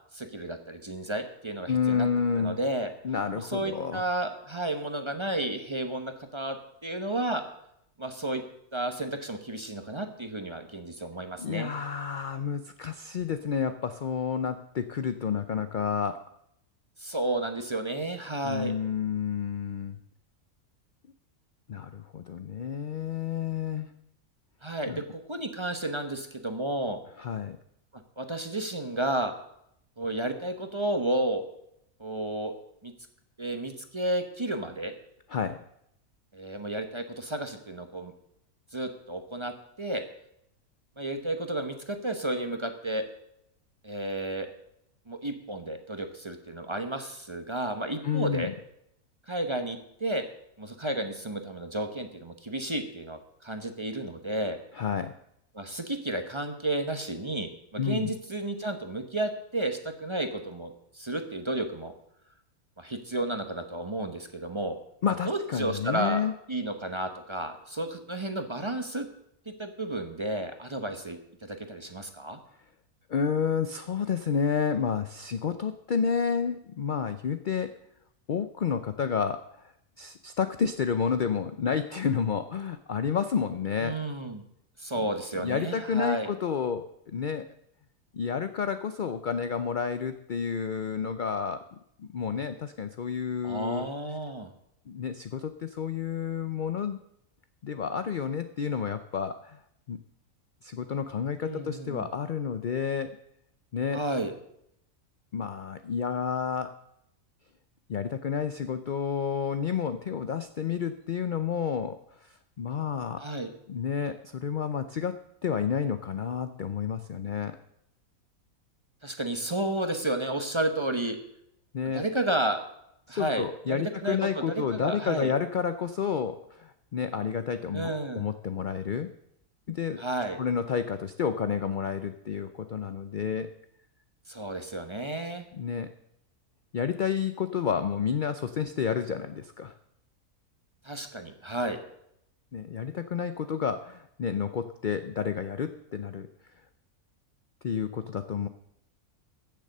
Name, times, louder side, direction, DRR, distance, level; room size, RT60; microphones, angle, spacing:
voice 1, 0.1-2.1 2.3-2.9 3.4-7.4 8.0-8.4 8.7-11.7 17.0-18.7 24.6-27.0 28.2-29.3 30.0-31.4 32.0-32.5 32.8-32.9 33.4-34.9 36.3-38.1 38.7-40.0 41.0-43.0 43.8-44.5 45.1-48.5 49.3-50.2 50.6-54.6 55.5-61.9 62.8-64.8 65.2-66.2 66.5-69.1 69.5-72.4 83.8-84.4 84.8-86.3 93.4-94.5 101.5-102.1 103.9-104.3 113.2-113.5 119.0-121.2 121.9-122.6 123.1-125.3 127.7-128.3 130.0-130.4 134.3-135.4 140.8-141.8, right 1 dB, 25° right, 7 dB, 0.9 m, -32 dB
voice 2, 1.7-2.6 3.0-4.0 11.4-16.2 18.4-20.0 21.7-23.9 24.9-25.0 27.2-27.6 35.3-35.6 48.0-48.5 54.7-55.1 57.8-58.1 65.0-66.3 73.1-77.7 78.3-79.4 80.0-84.0 85.0-85.1 85.3-87.5 88.1-91.7 92.0-93.9 94.9-97.0 97.6-99.6 99.9-100.0 100.6-103.2 103.7-104.0 105.3-106.7 107.9-113.3 113.7-117.6 121.7-122.1 123.1-129.1 129.7-130.0 130.4-133.5 135.5-135.9 136.7-139.7 142.5-146.3 147.6-148.5, left 7 dB, 60° left, 11 dB, 0.5 m, -30 dB
15.0 x 6.9 x 6.5 m, 0.76 s
omnidirectional pair, 1.5 m